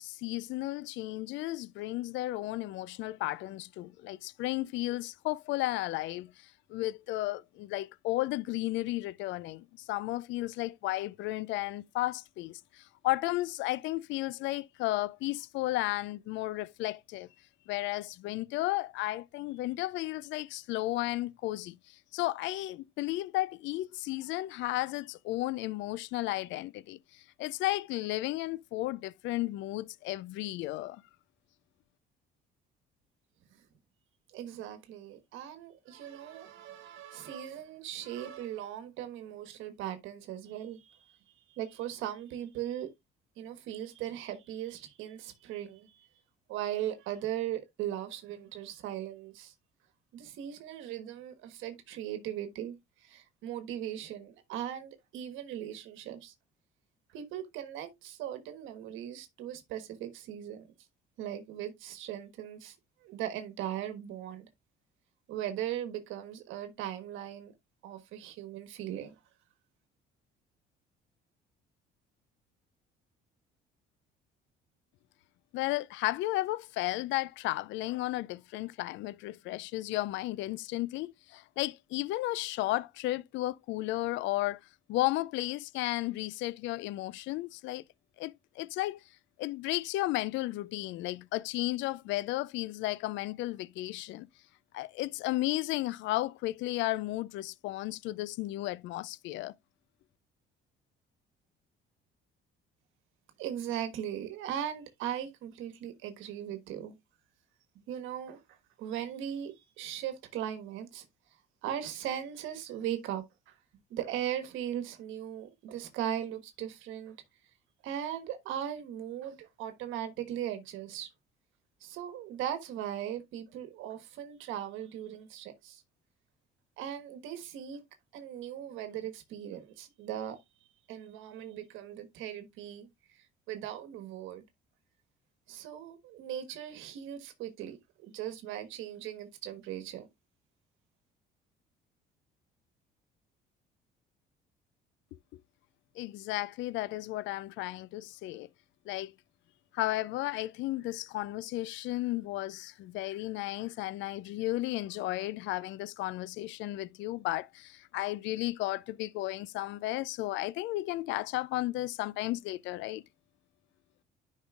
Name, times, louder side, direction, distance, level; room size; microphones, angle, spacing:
voice 1, 0.0-17.3 17.7-31.0 75.5-84.6 84.9-87.8 88.2-89.0 89.4-94.3 94.7-99.5 146.0-148.5 148.9-149.1 149.7-163.0, left 17 dB, 70° left, 0.4 m, -34 dB
voice 2, 34.3-42.9 43.4-46.1 46.5-49.5 50.1-56.3 57.1-60.7 61.2-62.7 63.0-64.5 65.3-67.5 67.8-69.1 103.4-107.0 107.9-111.1 111.6-113.6 113.9-117.2 117.8-121.1 121.8-125.8 126.8-127.8 128.1-130.4 130.9-134.4 135.5-140.1, right 10 dB, 80° right, 1.3 m, -39 dB
10.5 x 5.4 x 2.4 m
cardioid pair, 95°, 20 cm